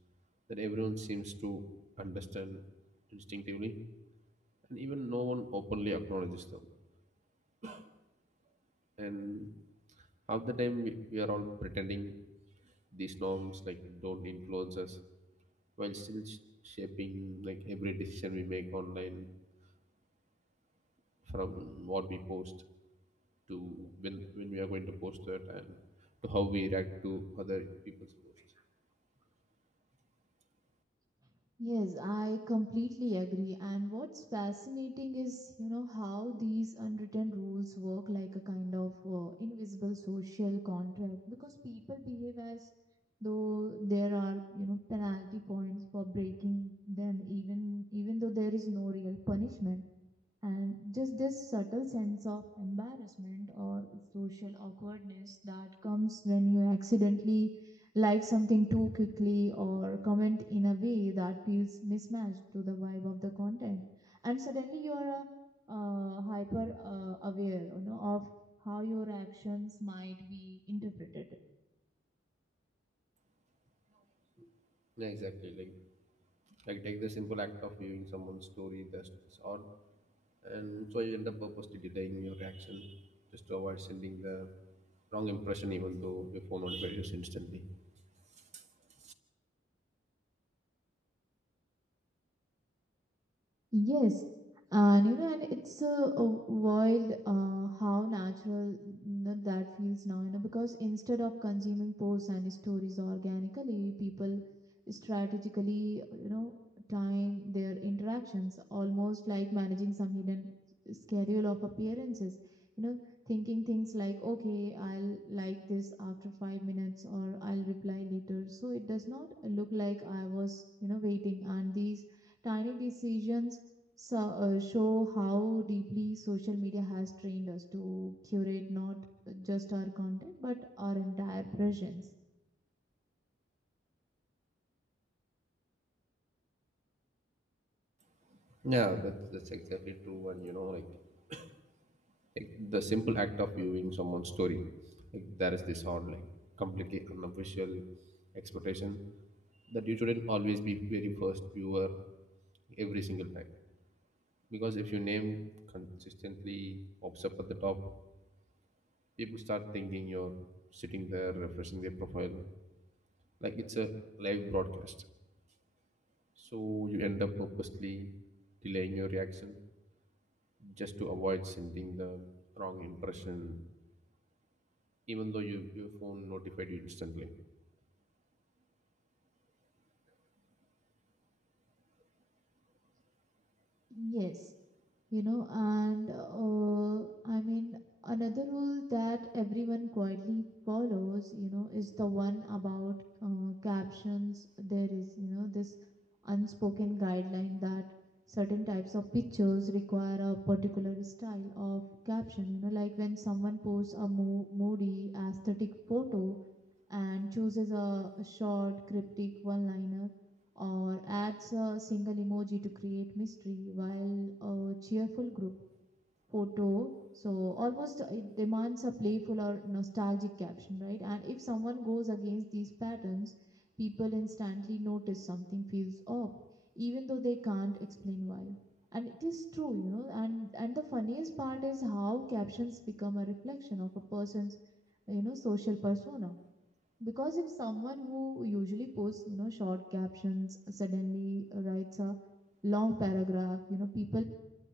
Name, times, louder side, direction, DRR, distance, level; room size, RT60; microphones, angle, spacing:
voice 1, 0.5-1.6 2.0-2.6 3.1-3.8 4.7-6.7 7.6-7.9 9.0-9.5 10.3-12.1 12.9-15.0 15.8-16.4 16.6-19.3 21.3-22.5 23.5-25.8 26.2-28.0 28.2-28.3 75.0-75.7 76.6-79.1 79.4-79.6 80.4-83.0 83.3-84.5 85.1-87.6 88.5-88.6 89.0-89.1 138.6-140.8 141.3-141.5 142.4-144.6 145.1-146.2 146.6-147.8 148.3-149.0 149.7-152.0 152.8-153.5 154.5-155.4 155.7-157.8 159.2-160.3 160.7-162.5 163.4-164.9 166.4-168.1 168.6-169.6 170.6-172.3 172.6-173.6 175.1-177.3, right 1 dB, 40° right, 7 dB, 1.6 m, -38 dB
voice 2, 31.6-42.7 43.2-49.8 50.4-57.5 57.9-65.3 65.7-68.3 68.6-71.2 74.4-74.5 93.7-94.2 94.7-104.4 104.9-106.5 106.9-110.5 110.9-112.3 112.8-113.0 113.3-122.0 122.4-123.6 124.0-129.0 129.3-132.1 183.9-184.5 185.1-187.8 188.0-192.9 193.2-195.7 196.2-197.8 198.3-206.4 206.9-210.1 210.6-215.5 216.3-223.3 223.8-226.3 226.8-228.6 228.9-234.5 235.1-236.4 237.0-242.2 242.6-244.2, equal, 20° right, 3 dB, 1.3 m, -35 dB
25.5 x 12.0 x 9.7 m, 0.99 s
head